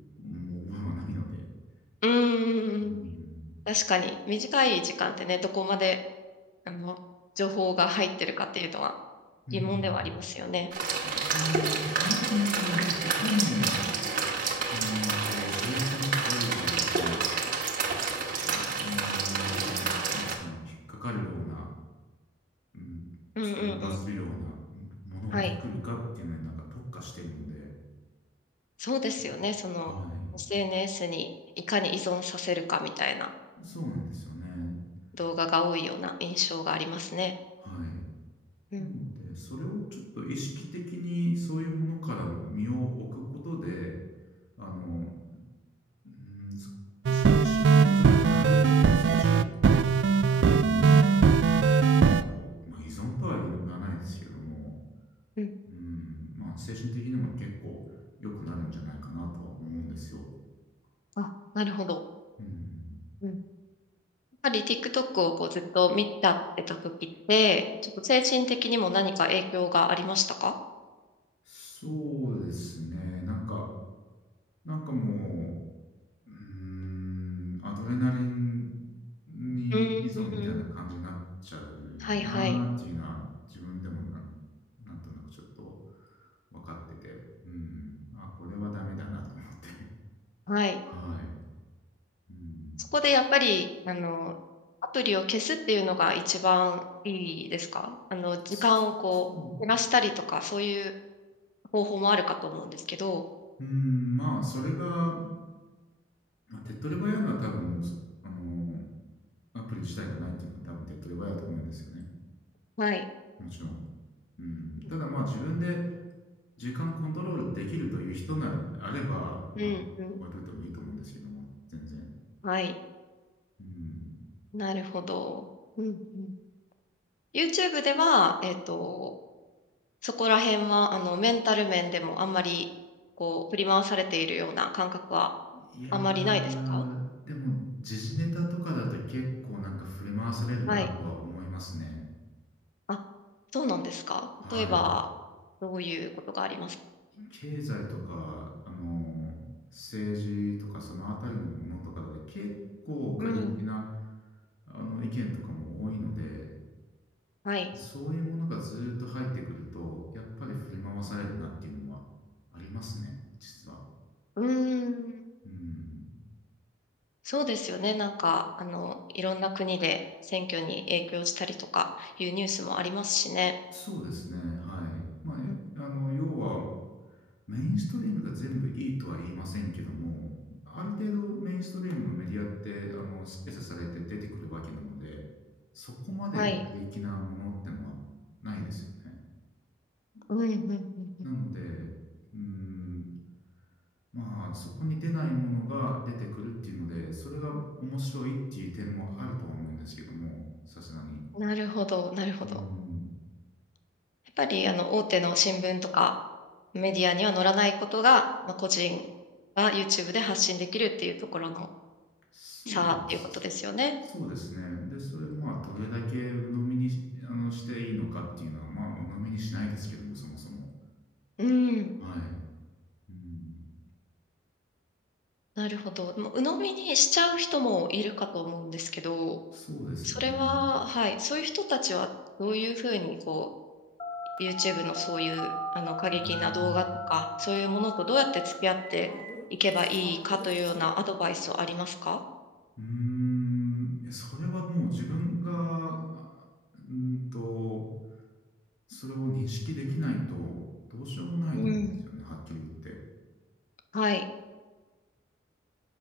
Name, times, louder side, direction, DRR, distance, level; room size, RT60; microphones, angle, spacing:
voice 1, 0.2-1.4 2.8-3.5 9.5-10.2 11.0-13.9 14.7-17.4 18.4-21.7 22.7-23.0 23.4-27.7 29.8-30.4 33.6-34.8 37.6-38.1 38.8-44.0 44.6-45.5 46.0-46.7 47.0-49.4 50.2-51.0 52.0-54.7 55.7-57.8 58.2-60.2 62.4-63.0 71.5-73.6 74.6-75.5 76.3-78.8 79.3-81.1 81.4-84.3 84.8-85.2 85.6-85.7 86.5-89.8 90.8-91.4 92.3-92.8 98.5-98.7 99.3-99.6 103.6-105.4 106.5-107.9 108.2-108.8 109.5-112.0 113.4-113.8 114.4-115.8 116.6-119.7 120.2-122.0 123.6-124.2 135.5-142.1 144.4-144.8 147.1-149.4 149.7-152.5 152.8-153.8 154.7-156.5 157.7-162.0 162.5-163.1 163.4-163.8 165.4-166.1 173.7-176.7 177.5-180.3 180.6-185.2 185.7-188.0 188.4-189.1 191.2-191.9 192.3-193.1 194.1-201.2 202.4-203.1 212.3-213.2 214.1-220.7 222.0-222.4 223.1-223.6 229.5-230.6 236.2-236.9 242.8-246.4 246.7-247.9 248.9-253.0, left 1 dB, 85° left, -1 dB, 1.8 m, -35 dB
voice 2, 2.0-3.2 3.7-6.0 6.7-7.0 7.4-8.9 9.5-10.7 23.4-24.0 25.3-25.5 28.8-29.9 30.3-31.3 31.7-33.3 35.2-37.3 38.7-39.0 55.4-55.5 61.2-62.0 63.2-63.4 64.4-66.3 66.7-66.9 67.3-70.5 79.7-80.6 82.0-82.6 90.5-90.8 92.9-94.3 94.9-99.3 99.6-100.9 101.7-103.2 112.8-113.0 119.6-120.2 122.4-122.7 124.5-125.5 125.8-126.3 127.3-129.1 130.0-132.6 133.2-135.3 135.9-136.8 140.7-140.9 142.9-143.0 143.5-145.1 145.6-146.8 153.2-153.6 157.4-157.7 164.4-165.2 167.3-170.0 170.2-173.5 175.5-175.6 186.3-186.6 190.3-191.3 201.3-202.5 204.4-206.1 206.7-209.0 209.6-211.7 212.7-214.0 221.4-221.9 225.6-229.4 230.0-232.1 232.4-233.5 234.4-239.1 239.6-242.2 251.6-252.0 253.9-254.2, left 4 dB, 45° left, 9 dB, 0.5 m, -28 dB
sound 1, 10.7-20.3, right 4 dB, 50° right, 1.1 m, -30 dB
sound 2, 47.0-52.2, right 5 dB, 75° right, 0.3 m, -21 dB
Telephone, 234.0-240.9, left 2 dB, 25° left, 1.2 m, -37 dB
7.8 x 5.9 x 5.4 m, 1.3 s
head